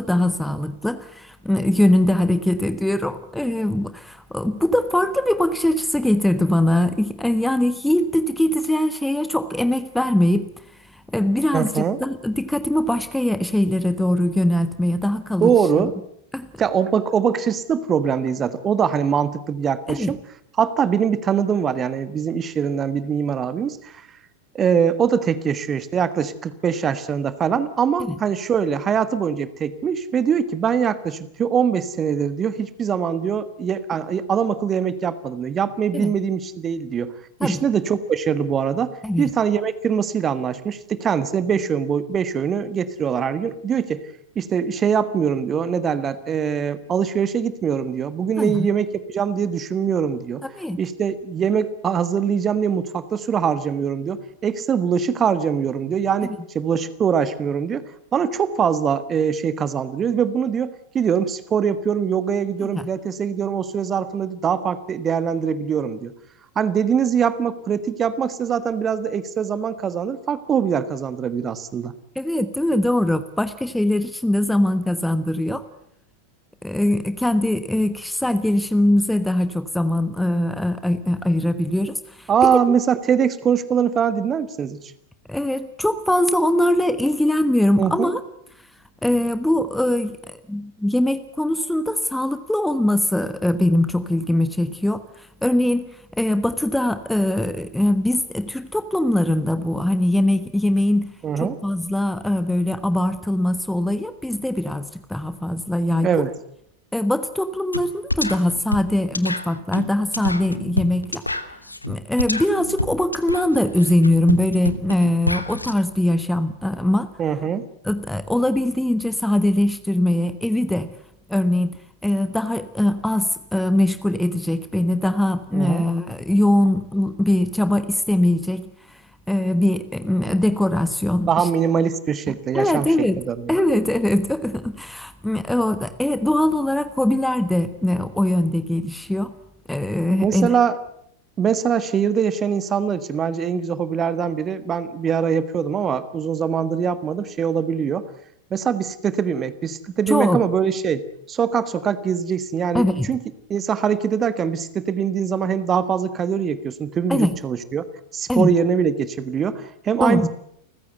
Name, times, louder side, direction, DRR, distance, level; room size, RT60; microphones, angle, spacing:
voice 1, 0.0-10.5 11.1-15.5 15.8-15.9 16.3-16.5 19.9-20.1 28.1-28.2 35.9-36.1 37.4-37.6 39.0-39.3 48.4-48.7 50.5-50.8 62.6-62.7 72.1-75.6 76.6-82.5 85.3-88.2 89.0-95.9 96.2-106.3 106.9-111.2 111.9-117.1 117.8-120.9 121.3-121.8 122.0-129.0 129.3-131.5 132.3-133.2 133.5-139.3 139.7-140.5 150.1-150.4 152.7-153.1 157.1-157.3 158.3-158.5 160.0-160.3, left 1 dB, 5° left, 12 dB, 1.3 m, -21 dB
voice 2, 11.5-12.0 15.4-15.9 16.6-20.2 20.6-24.1 24.5-37.1 37.4-44.1 44.3-50.4 50.8-57.9 58.1-66.1 66.5-71.9 82.3-84.8 87.8-88.1 101.2-101.6 106.0-106.3 117.2-117.7 125.5-125.8 131.3-133.6 140.2-140.8 141.4-148.1 148.5-153.2 153.5-157.9 158.1-160.3, right 7 dB, 25° right, 14 dB, 1.5 m, -23 dB
sound 1, 107.7-107.8 108.1-115.7, left 2 dB, 85° left, 1.3 m, -27 dB
29.5 x 15.0 x 8.0 m, 0.71 s
figure-of-eight pair, 90°, 0 cm